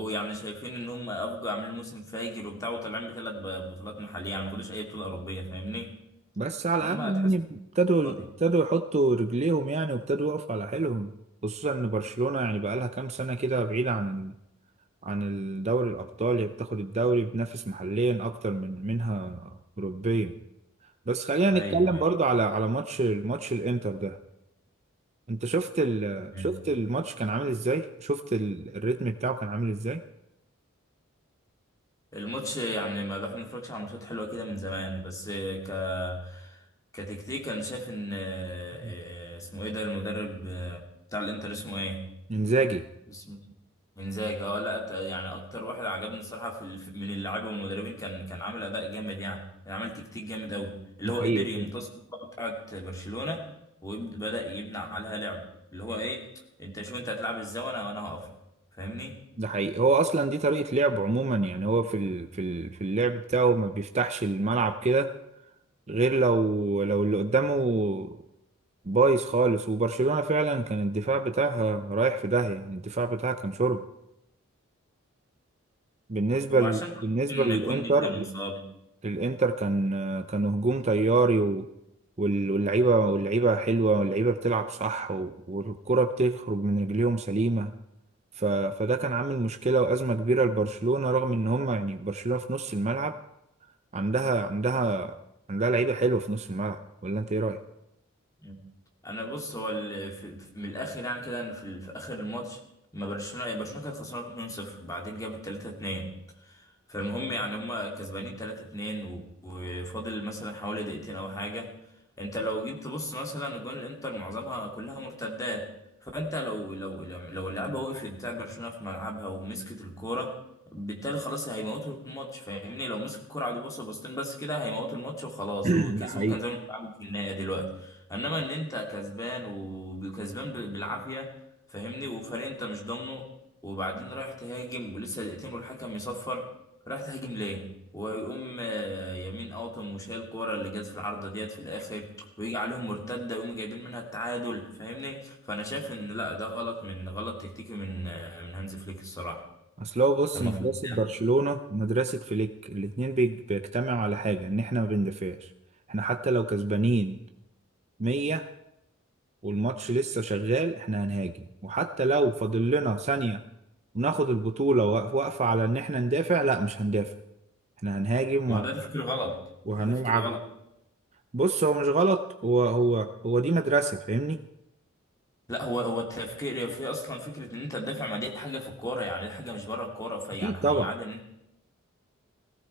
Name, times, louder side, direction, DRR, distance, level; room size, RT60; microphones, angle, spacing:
voice 1, 0.0-5.9 6.8-7.3 8.0-8.2 21.5-22.1 26.3-26.5 32.1-36.6 36.9-40.8 41.1-42.1 43.1-43.4 44.0-51.9 52.2-53.5 53.8-56.3 56.6-58.3 58.8-59.2 76.5-76.9 77.3-78.6 98.4-98.6 99.0-102.6 102.9-106.1 106.4-111.7 112.2-115.7 116.0-120.4 120.7-131.3 131.7-133.3 133.6-136.5 136.9-137.7 137.9-149.5 150.3-151.0 168.5-169.4 169.8-170.4 175.5-181.2, equal, 15° left, 2 dB, 2.8 m, -35 dB
voice 2, 6.4-8.1 8.4-11.1 11.4-14.3 15.0-19.5 19.8-20.3 21.1-24.2 25.3-30.0 38.8-38.9 42.3-42.8 51.0-51.7 59.4-65.1 65.9-68.2 68.9-73.8 76.1-78.3 79.0-81.7 82.2-87.7 88.4-93.1 93.9-95.1 95.5-97.6 125.6-126.4 149.8-155.5 155.9-157.2 158.0-158.4 159.4-161.3 161.6-163.4 163.9-167.1 167.8-168.7 169.7-170.2 171.3-174.4 180.4-180.9, right 3 dB, 35° right, 9 dB, 0.6 m, -26 dB
18.5 x 16.5 x 4.5 m, 0.83 s
head